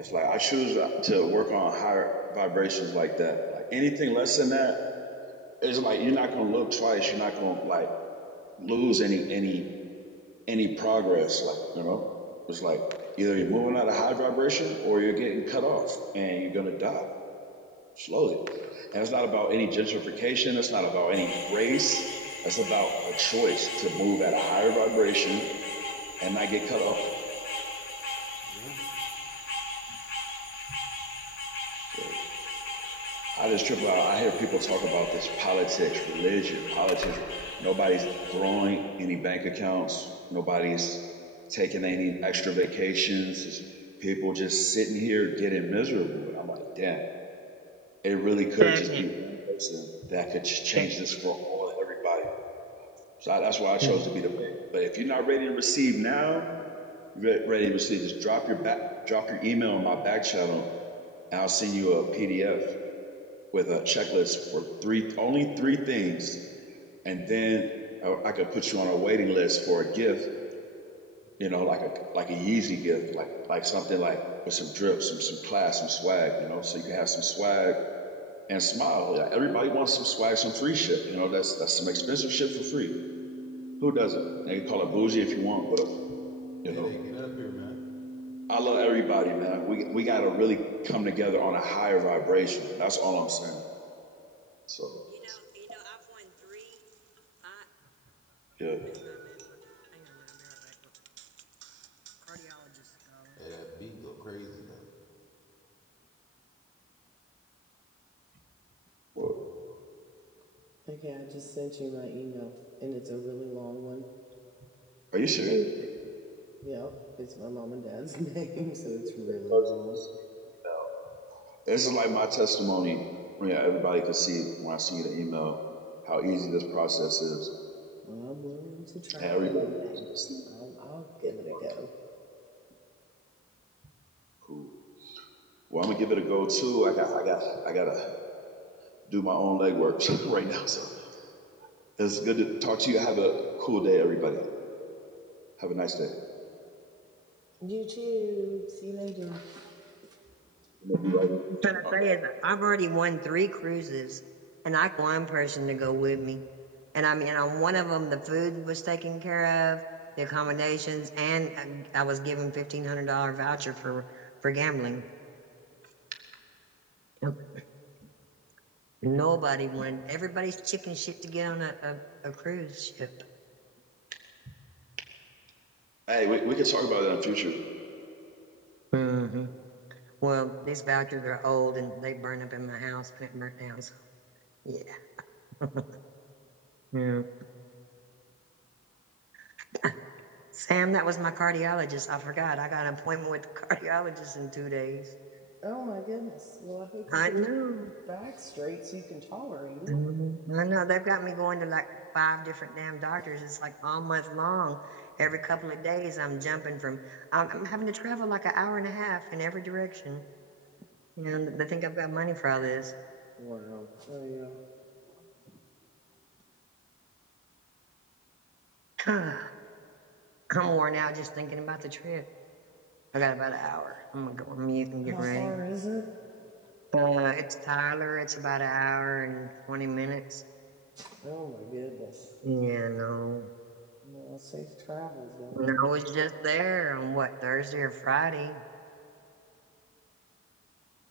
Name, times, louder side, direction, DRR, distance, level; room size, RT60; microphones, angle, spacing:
voice 1, 0.0-4.8 5.6-7.9 8.6-9.6 10.5-12.0 12.5-12.8 13.2-17.1 18.0-22.0 22.4-25.5 26.2-27.0 31.9-32.1 33.3-41.0 41.5-43.6 44.0-47.0 48.0-52.3 53.2-56.5 57.1-60.7 61.3-62.6 63.5-66.4 67.0-67.7 68.0-70.3 71.4-71.9 72.1-74.2 74.5-77.7 78.5-82.9 83.8-85.9 86.6-86.9 88.5-90.6 90.8-93.6 94.7-95.0 98.6-98.8 109.2-109.3 115.1-115.6 119.2-119.7 120.0-120.1 120.6-120.9 121.3-121.4 121.7-123.0 123.4-125.5 126.0-127.5 129.2-129.8 130.1-130.5 131.2-131.6 134.5-134.7 135.0-135.3 135.7-138.1 139.1-141.2 142.0-143.3 143.6-144.4 145.6-146.1 150.8-151.4 152.0-152.2 176.1-177.6, right 2 dB, 40° right, 5 dB, 1.1 m, -27 dB
sound 1, 21.1-38.7, left 2 dB, 75° left, 4.0 m, -37 dB
voice 2, 28.5-28.8 86.6-87.8 103.4-104.8, equal, 20° left, 0 dB, 2.2 m, -44 dB
voice 3, 48.6-49.0 50.7-50.9 53.8-54.0 95.1-96.8 97.4-97.6 98.9-99.5 99.9-100.7 101.2-101.3 101.6-101.7 102.1-102.7 103.1-103.3 150.9-151.1 151.6-154.2 154.6-156.4 156.9-159.8 160.2-165.0 167.2-167.6 169.0-173.1 178.9-179.5 180.2-183.9 184.7-185.0 185.6-185.8 186.9-187.3 189.8-190.0 190.6-195.1 197.1-197.9 199.9-201.8 202.1-210.2 211.2-212.8 219.0-219.6 220.5-222.2 223.1-225.5 226.9-230.4 232.4-233.5 235.6-238.6, right 5 dB, 75° right, 12 dB, 0.5 m, -30 dB
sound 2, 81.8-90.4, equal, 5° left, 2.9 m, -40 dB
voice 4, 110.8-112.5 112.8-114.0 115.3-115.5 116.6-116.9 117.2-120.0 128.0-130.1 130.5-131.9 147.6-150.2 151.0-151.3 195.6-197.3 198.1-200.0 212.6-212.7 213.4-214.6 215.1-215.3 225.0-226.1 231.0-232.3 234.0-235.8 236.1-236.2, equal, 20° right, 2 dB, 0.9 m, -39 dB
22.5 x 18.0 x 7.4 m, 2.9 s
head